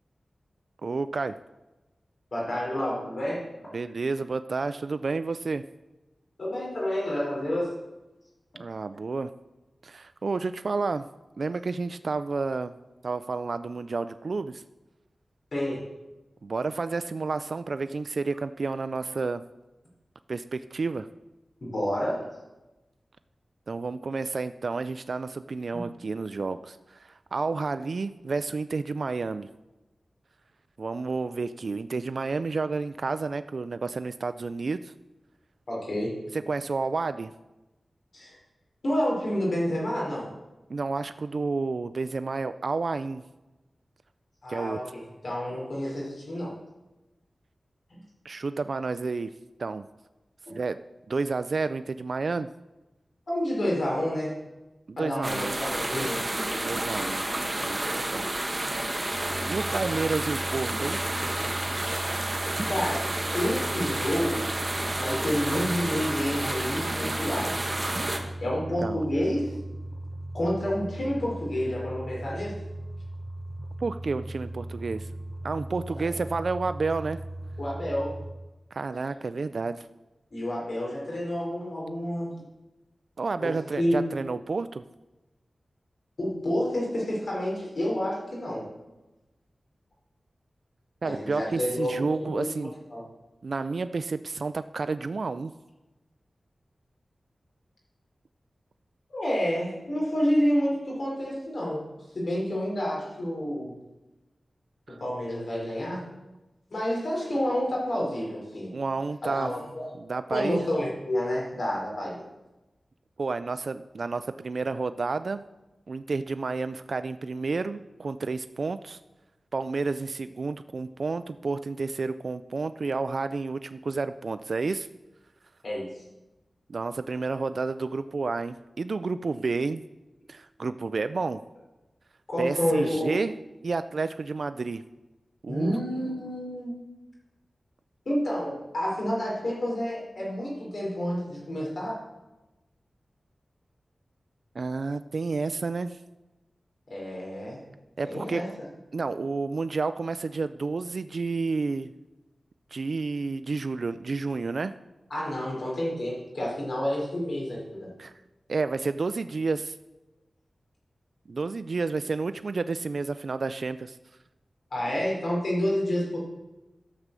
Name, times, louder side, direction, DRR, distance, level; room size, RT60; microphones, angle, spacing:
voice 1, 0.8-1.4 3.7-5.6 8.6-9.3 9.8-11.1 11.4-12.7 13.0-14.6 16.4-19.4 20.3-21.1 23.7-29.5 30.8-34.9 36.3-37.3 40.7-43.2 44.5-44.8 48.2-49.3 49.6-49.8 50.5-50.8 51.1-52.5 54.9-55.5 56.6-57.3 57.6-58.3 59.5-61.1 62.2-62.4 68.8-69.0 73.8-75.1 75.4-77.2 78.7-79.9 83.2-84.8 91.0-92.7 93.4-95.5 104.9-105.0 108.7-109.5 110.0-110.6 113.2-115.4 115.9-119.0 119.5-124.9 126.7-129.8 130.3-131.4 132.4-133.3 133.6-134.8 135.4-135.7 144.6-146.0 148.0-148.4 148.9-151.9 152.7-154.7 158.0-158.1 158.5-159.8 161.3-164.0, right 4 dB, 65° right, 11 dB, 0.4 m, -30 dB
voice 2, 2.3-3.4 6.4-7.7 15.5-15.8 21.6-22.2 35.7-36.1 38.1-38.4 38.8-40.3 44.4-46.5 47.9-48.0 53.3-54.3 55.0-56.2 62.7-63.0 63.3-64.5 64.9-67.8 68.4-69.5 70.3-72.6 76.0-76.1 77.6-78.2 80.3-82.3 83.4-84.0 86.2-88.7 91.0-92.5 92.9-93.0 99.1-101.8 102.1-103.7 104.9-106.0 106.7-108.7 109.2-109.9 110.3-112.2 125.6-126.0 132.3-133.2 135.5-136.7 138.1-142.0 146.9-147.6 148.0-148.5 155.1-157.9 164.7-166.2, equal, 65° left, -3 dB, 4.4 m, -29 dB
sound 1, 55.2-68.2, right 1 dB, 25° right, 1.4 m, -30 dB
sound 2, 59.1-78.3, right 1 dB, 10° left, 1.0 m, -38 dB
13.0 x 6.2 x 6.8 m, 1.0 s
wide cardioid pair, 90°, 0 cm